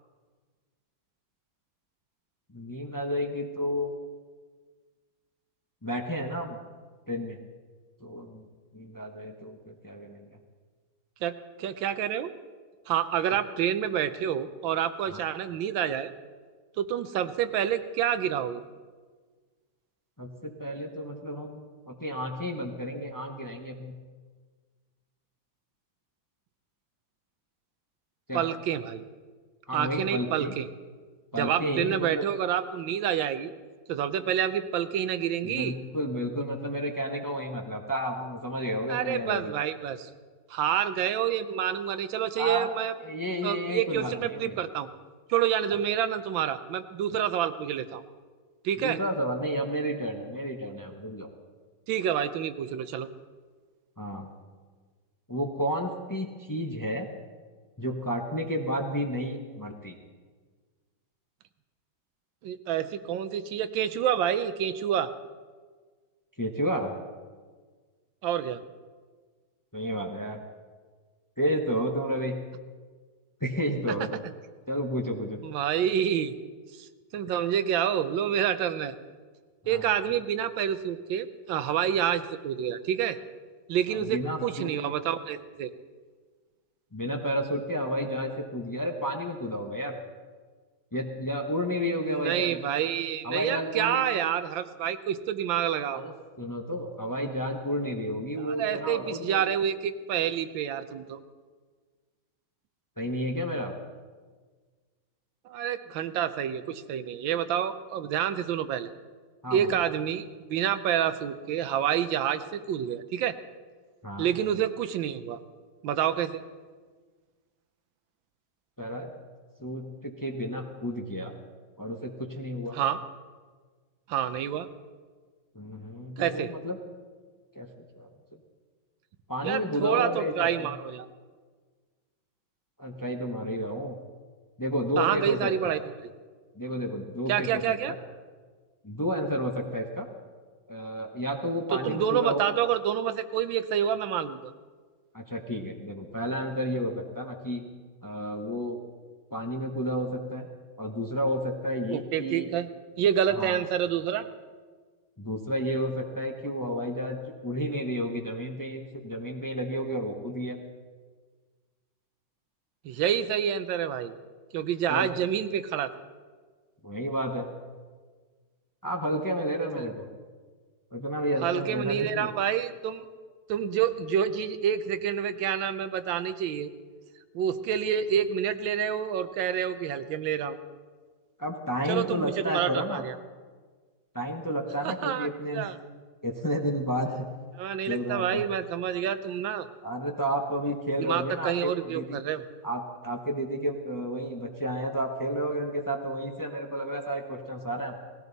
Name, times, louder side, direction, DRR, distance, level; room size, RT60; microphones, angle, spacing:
voice 1, 2.5-3.9 5.8-6.6 7.1-7.4 8.0-8.5 8.7-10.3 15.1-15.2 20.2-21.6 21.9-24.0 28.3-28.4 29.7-30.5 31.3-32.2 35.4-39.5 42.4-42.7 43.0-44.6 48.8-51.3 54.0-54.3 55.3-57.1 57.8-59.9 66.4-66.9 69.7-70.4 71.4-72.5 73.4-74.2 74.7-75.4 79.7-79.8 83.9-84.9 86.9-90.0 90.9-92.6 93.2-94.1 95.9-99.4 103.0-103.7 109.4-109.8 114.0-114.3 118.8-119.1 119.6-121.3 121.8-122.8 125.5-126.8 127.5-128.1 129.3-130.7 132.8-134.0 134.6-135.7 136.6-137.6 137.9-138.0 138.8-140.1 140.7-142.4 145.1-147.6 148.0-148.8 149.3-150.5 150.8-152.5 153.4-153.6 155.2-160.6 164.9-165.1 166.8-167.5 168.8-170.1 170.9-172.3 181.4-183.0 184.1-185.7 186.2-187.3 187.9-188.4 189.8-192.2 192.6-198.0, equal, 20° left, 3 dB, 0.5 m, -31 dB
voice 2, 11.6-12.3 12.9-16.1 16.8-18.6 28.3-29.0 29.7-30.7 31.4-33.5 33.9-35.7 38.9-40.1 40.5-42.9 43.4-44.9 45.3-48.0 48.6-49.0 51.9-53.1 62.4-65.1 68.2-68.6 75.4-76.4 76.8-76.9 77.1-78.9 79.7-83.2 83.7-85.7 92.1-96.0 98.4-101.2 105.5-108.9 109.5-110.2 110.5-113.4 114.2-115.4 115.8-116.4 122.7-123.0 124.1-124.7 126.2-126.5 129.4-131.1 135.0-135.8 137.3-137.9 141.7-144.4 151.9-152.7 153.0-154.2 162.8-164.1 164.5-165.9 169.8-169.9 171.4-173.0 173.5-176.7 177.3-180.6 181.9-183.1 184.8-185.3 185.5-185.7 187.6-189.7 191.0-192.4, right 9 dB, 75° right, 10 dB, 1.5 m, -28 dB
18.0 x 16.5 x 4.1 m, 1.5 s
omnidirectional pair, 2.1 m